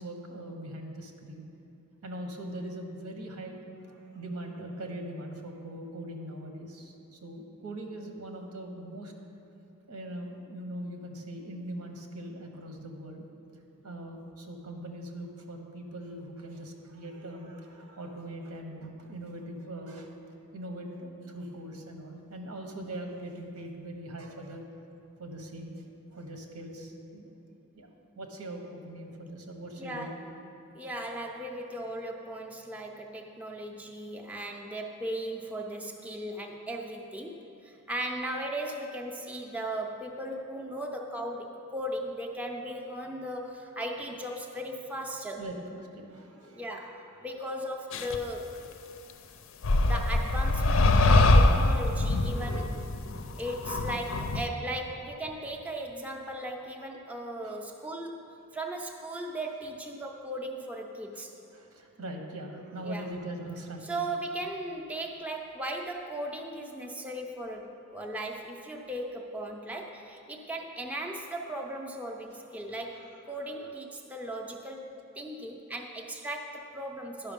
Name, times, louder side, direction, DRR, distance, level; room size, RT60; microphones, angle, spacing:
voice 1, 0.0-1.4 2.0-3.6 3.8-9.1 9.9-13.2 13.8-20.1 20.5-24.6 25.2-25.9 26.1-27.3 27.8-27.9 28.1-30.2 45.3-46.9 47.1-47.3 61.1-61.2 61.5-64.0 72.7-73.7, right 1 dB, 90° right, 3 dB, 1.1 m, -41 dB
voice 2, 29.8-30.3 30.7-45.4 46.5-48.6 49.8-52.9 53.4-61.3 62.8-63.1 63.8-73.0 73.3-77.3, right 1 dB, 5° right, 0 dB, 0.5 m, -37 dB
sound 1, 47.9-48.2 49.6-54.4, left 2 dB, 60° left, 0.5 m, -23 dB
11.5 x 5.8 x 5.2 m, 2.9 s
head